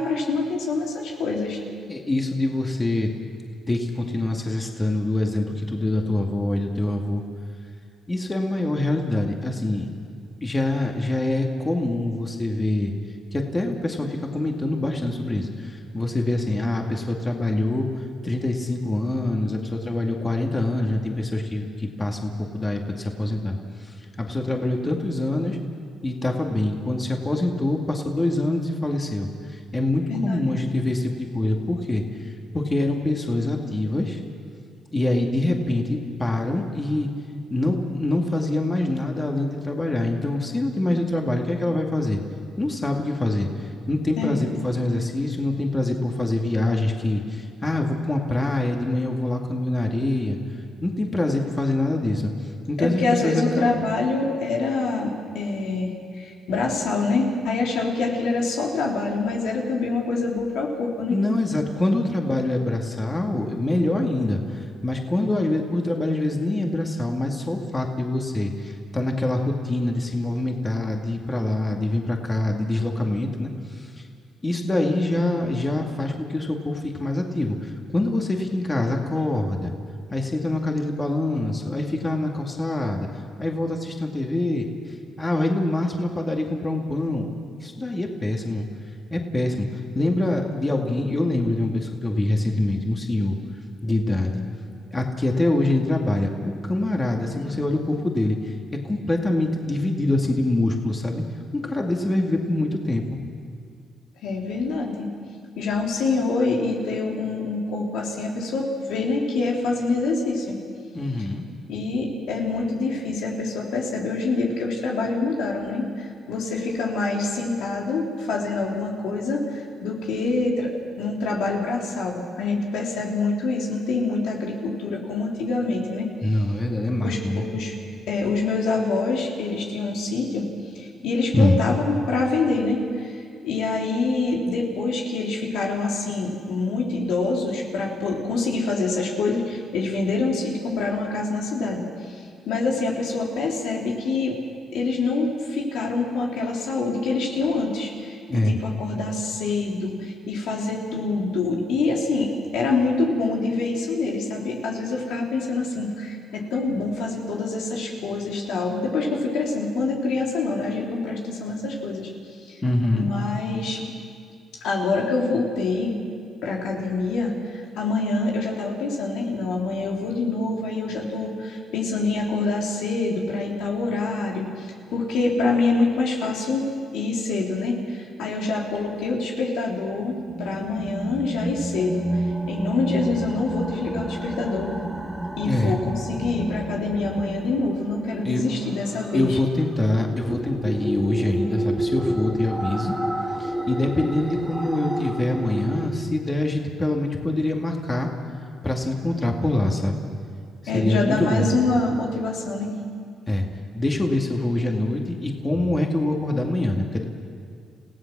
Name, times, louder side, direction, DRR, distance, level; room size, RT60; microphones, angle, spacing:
voice 1, 0.0-1.6 30.1-30.5 44.2-44.3 52.8-61.2 97.3-97.6 104.2-105.1 105.6-110.6 111.7-120.7 121.0-126.1 127.0-127.7 128.1-130.5 130.8-133.2 133.4-144.4 144.7-162.1 162.5-162.6 162.9-163.9 164.6-166.0 166.4-176.7 176.9-182.0 182.5-184.7 185.4-189.4 200.7-202.8, left 3 dB, 85° left, -1 dB, 3.5 m, -26 dB
voice 2, 1.9-3.1 3.7-7.2 8.1-9.9 10.4-12.9 13.3-17.9 18.2-23.6 24.2-25.6 26.0-32.0 32.5-34.2 34.9-37.1 37.5-42.2 42.6-50.4 50.8-52.3 52.7-53.7 61.1-74.1 74.4-77.6 77.9-79.7 80.1-83.1 83.4-84.7 85.2-87.3 87.6-88.7 89.1-89.7 89.9-93.4 93.8-94.4 94.9-98.5 98.8-101.2 101.5-103.2 110.9-111.5 126.2-127.5 131.3-131.6 148.3-148.5 162.6-163.1 185.4-185.8 188.2-188.4 189.1-193.0 193.4-198.1 198.6-200.0 200.7-201.5 203.3-203.5 203.7-207.0, left 2 dB, 20° left, 1 dB, 2.3 m, -25 dB
sound 1, 180.1-195.9, right 1 dB, 10° right, 1.6 m, -30 dB
29.0 x 16.5 x 6.2 m, 2.2 s
cardioid pair, 90°, 0 cm